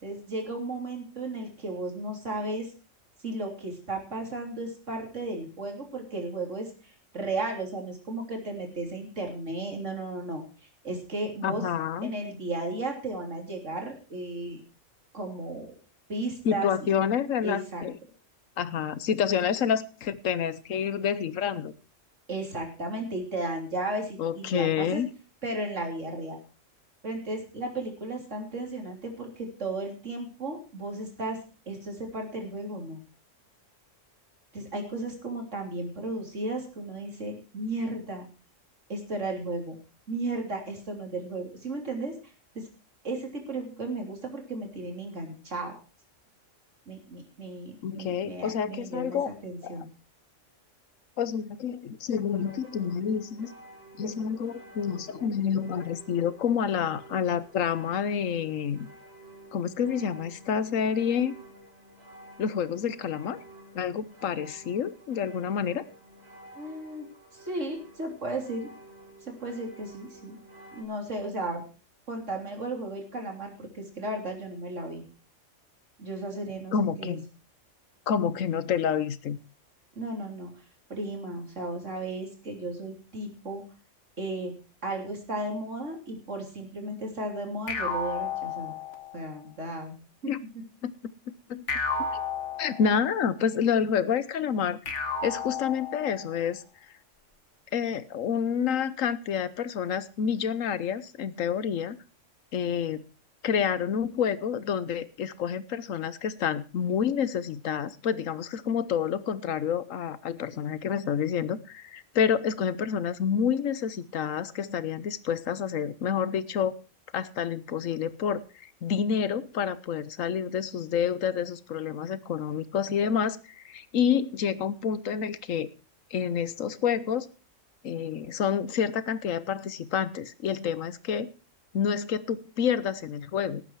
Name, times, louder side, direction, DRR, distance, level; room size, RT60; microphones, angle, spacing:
voice 1, 0.0-2.7 3.2-6.7 7.1-10.4 10.8-11.6 12.0-14.6 15.1-15.7 16.1-16.9 17.4-17.8 22.3-25.0 25.4-26.4 27.0-31.4 31.7-33.0 34.5-38.3 38.9-39.8 40.1-42.1 42.6-42.7 43.0-45.7 46.9-49.9 66.6-67.1 67.3-68.7 69.3-70.4 70.7-71.6 72.1-75.1 76.0-77.2 80.0-80.5 80.9-83.6 84.2-84.5 84.8-88.8 89.1-90.0 90.2-90.3, right 2 dB, 70° right, 2 dB, 3.7 m, -34 dB
voice 2, 11.4-12.1 16.4-18.0 18.6-21.7 24.2-25.1 47.8-49.3 49.6-49.8 51.2-53.5 54.0-58.9 59.5-61.3 62.4-63.4 63.7-65.8 76.7-77.3 78.1-79.4 90.3-90.4 90.8-90.9 91.5-91.6 92.6-94.8 95.2-96.6 97.7-102.0 102.5-103.0 103.4-116.7 117.1-125.7 126.1-127.3 127.8-131.3 131.7-133.6, left 7 dB, 90° left, 16 dB, 1.3 m, -28 dB
sound 1, 52.1-70.8, right 1 dB, 50° right, 4.1 m, -51 dB
sound 2, 87.7-89.3 91.7-93.3 94.9-96.4, left 4 dB, 65° left, 1.9 m, -32 dB
18.5 x 9.0 x 4.7 m, 0.34 s
omnidirectional pair, 1.3 m